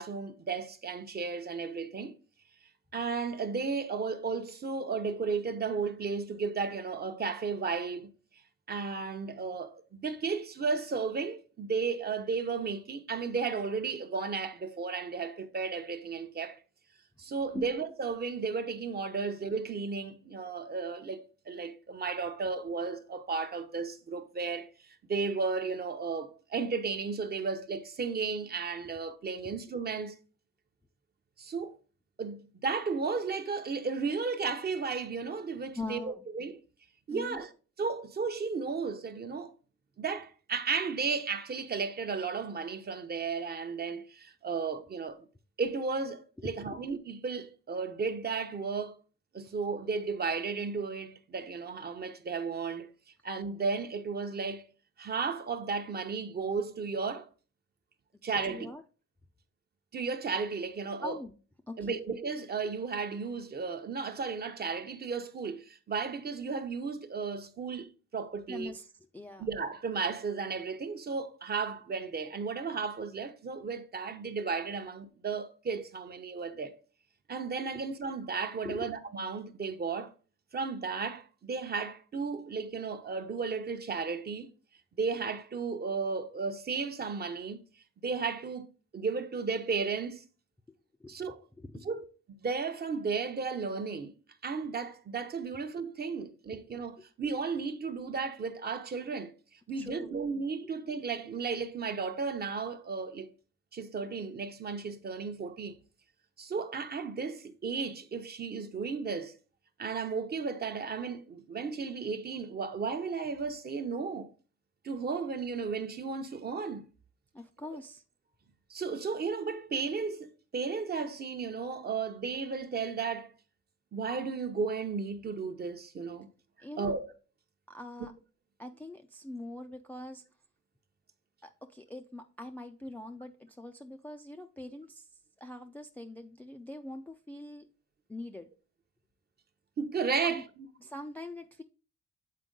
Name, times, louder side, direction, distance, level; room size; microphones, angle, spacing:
voice 1, 0.0-2.1 2.9-8.1 8.7-16.6 17.2-30.2 31.4-31.8 32.2-36.6 37.1-37.5 37.8-39.5 40.0-45.3 45.6-49.0 49.3-52.9 53.2-54.6 55.0-57.3 58.2-58.7 59.9-61.2 61.8-68.7 69.4-76.8 77.3-80.1 80.5-84.5 85.0-87.6 88.0-88.7 88.9-90.2 91.1-91.4 91.8-92.1 92.4-94.1 94.4-99.3 99.7-103.3 103.7-105.8 106.4-109.3 109.8-114.3 114.8-116.8 117.7-117.8 118.7-123.3 123.9-126.3 126.8-127.1 139.8-140.7, right 5 dB, 35° right, 0.7 m, -34 dB
voice 2, 35.8-36.2 37.1-37.5 46.4-46.8 58.4-58.8 61.0-61.3 61.7-62.0 68.5-69.5 78.6-78.9 91.0-91.1 91.6-91.9 99.8-100.2 117.3-118.0 126.6-126.9 127.7-128.1 128.6-130.2 131.4-135.1 135.4-137.7 138.1-138.5 140.2-140.4 140.8-141.6, left 2 dB, 5° left, 0.3 m, -43 dB
7.5 x 4.4 x 3.8 m
cardioid pair, 145°, 29 cm